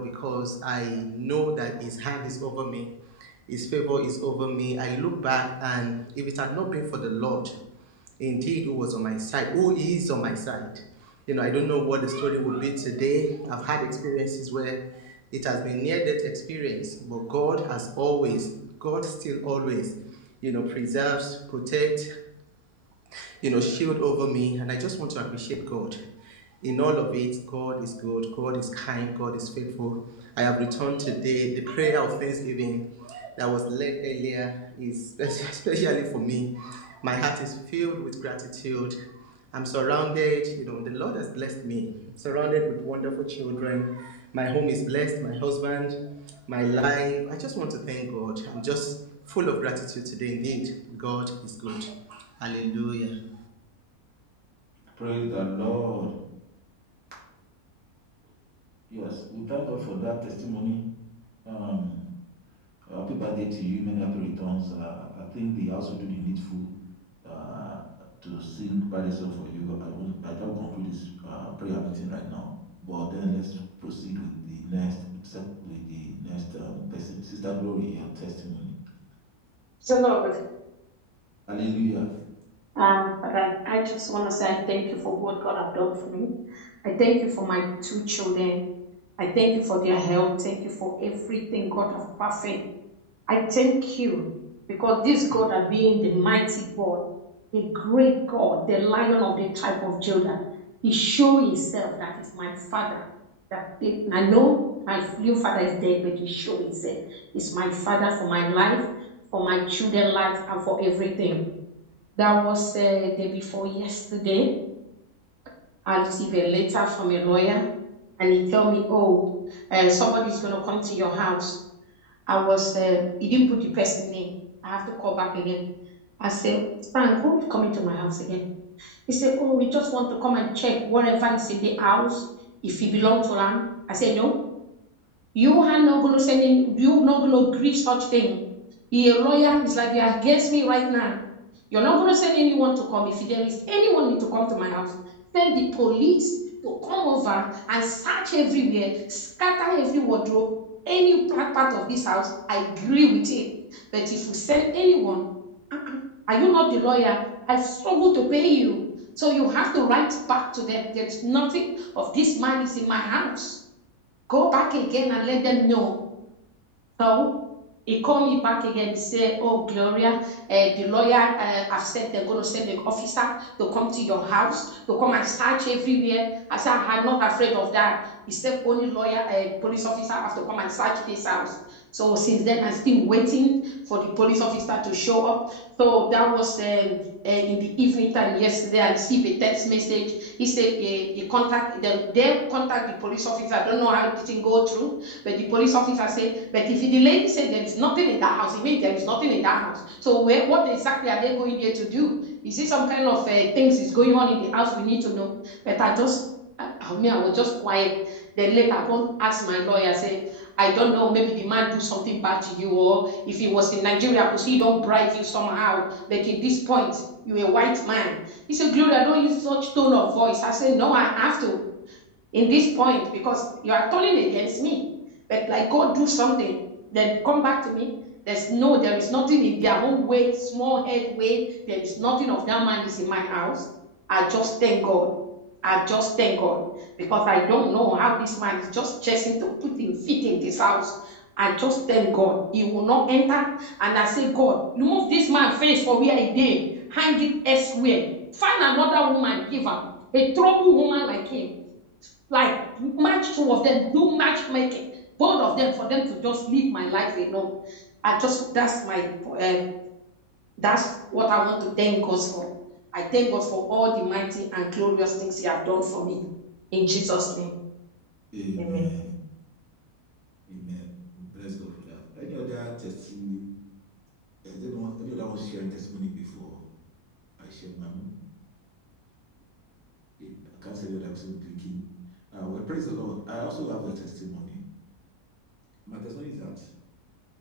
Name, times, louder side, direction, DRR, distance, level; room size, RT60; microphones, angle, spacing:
voice 1, 0.0-2.9 3.2-7.6 8.2-10.7 11.0-18.5 18.8-19.9 20.4-22.2 23.1-39.2 39.5-41.9 42.2-46.0 46.3-48.9 49.3-53.2, right 4 dB, 90° right, 4 dB, 1.1 m, -28 dB
voice 2, 55.0-56.1 58.9-60.8 61.4-62.0 62.9-66.7 67.2-67.8 68.2-72.5 72.8-78.7 81.5-82.2 268.3-269.1 270.5-270.8 271.1-273.5 274.4-276.6 277.4-278.1 280.2-280.3 280.6-281.8 282.3-284.6 285.9-286.7, right 1 dB, 10° right, -6 dB, 0.8 m, -33 dB
voice 3, 79.8-80.4 82.8-88.6 89.2-92.6 93.3-94.2 94.8-97.0 97.5-100.4 100.8-103.0 103.5-104.6 104.8-108.8 109.3-111.4 112.2-114.5 115.9-117.6 118.2-119.2 119.5-121.6 122.3-124.3 124.6-125.6 126.2-126.6 126.9-128.4 128.8-132.2 132.6-133.6 133.9-134.3 135.3-138.4 138.9-141.2 141.7-144.9 145.3-146.3 146.6-150.4 150.9-153.4 153.7-155.2 155.7-156.0 156.3-157.2 157.5-158.8 159.2-163.6 164.3-166.0 167.0-167.3 167.9-176.2 176.5-177.9 178.3-187.0 187.2-202.1 202.4-206.2 206.6-221.6 222.3-224.8 225.3-226.6 226.9-227.9 228.3-233.6 234.1-235.1 235.6-236.6 237.0-246.6 246.9-248.0 248.3-249.8 250.1-251.5 252.3-254.8 255.2-259.6 260.6-262.5 262.9-266.2 266.7-267.6 268.6-268.8, right 1 dB, 65° right, 0 dB, 0.9 m, -22 dB
2.9 x 2.8 x 4.1 m, 0.84 s
omnidirectional pair, 1.6 m